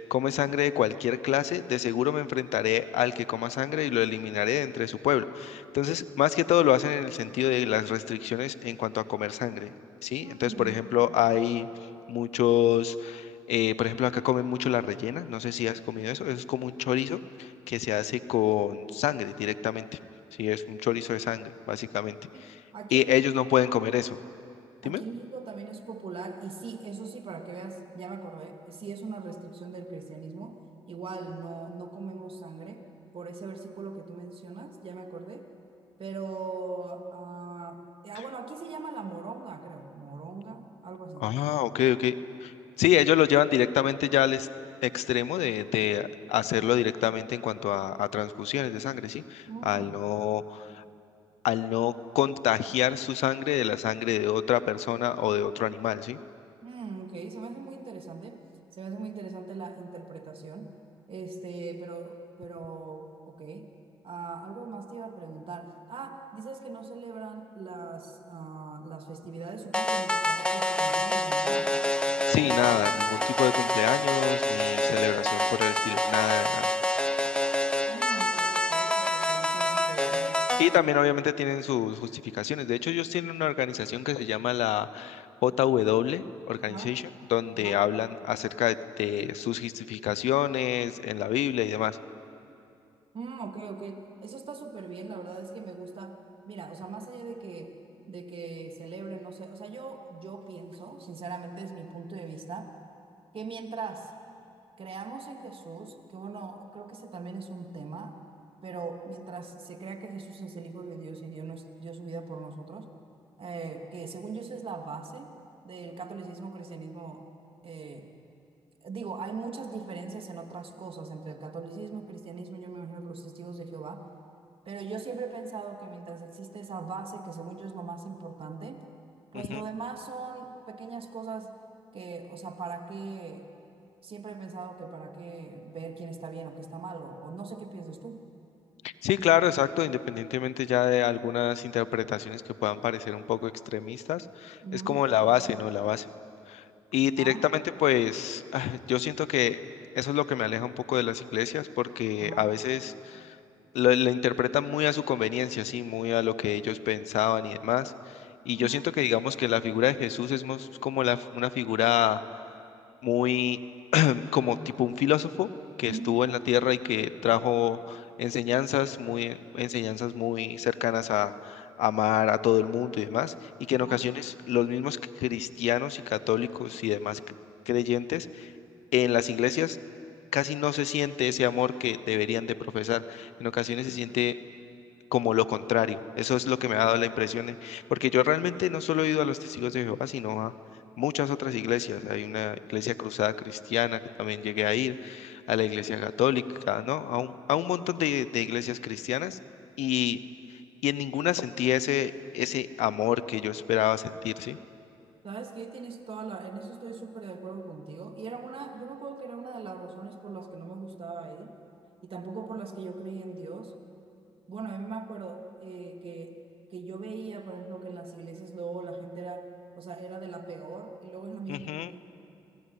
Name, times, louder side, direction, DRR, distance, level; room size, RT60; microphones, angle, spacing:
voice 1, 0.0-9.7 10.0-11.7 12.1-19.8 20.4-22.6 22.9-24.2 24.8-25.0 41.2-42.1 42.4-42.5 42.8-44.5 44.8-50.8 51.4-56.2 72.3-76.7 80.6-87.0 87.3-92.0 129.3-129.6 138.8-146.1 146.5-146.6 146.9-149.6 149.9-153.3 153.7-157.9 158.5-162.2 163.0-163.6 163.9-165.5 165.8-177.2 177.7-178.5 178.9-179.8 180.3-184.4 185.1-190.5 191.0-199.4 199.8-200.2 200.8-204.6 221.5-221.9, left 12 dB, 90° left, 16 dB, 0.7 m, -27 dB
voice 2, 10.1-11.1 22.3-22.4 22.7-23.5 24.8-32.8 33.1-35.5 36.0-41.3 49.5-50.0 56.6-58.4 58.7-60.7 61.1-63.7 64.0-71.7 77.9-80.4 86.6-87.0 87.5-87.8 93.1-96.2 96.5-97.7 98.1-102.7 103.3-104.1 104.8-108.2 108.6-112.9 113.4-115.3 115.6-117.2 117.6-118.1 118.8-124.1 124.6-128.9 129.3-131.6 131.9-133.5 134.0-138.2 144.6-145.0 147.0-147.4 152.2-152.5 158.5-159.0 165.9-166.3 167.2-167.4 173.7-174.0 182.5-182.6 183.9-184.0 186.4-186.5 205.2-211.5 212.0-213.7 214.5-216.4 216.7-222.0, right 4 dB, 55° right, 4 dB, 2.9 m, -40 dB
sound 1, 69.7-80.8, left 1 dB, 10° left, 0.9 m, -27 dB
26.0 x 21.5 x 10.0 m, 2.6 s
supercardioid pair, 55°, 11 cm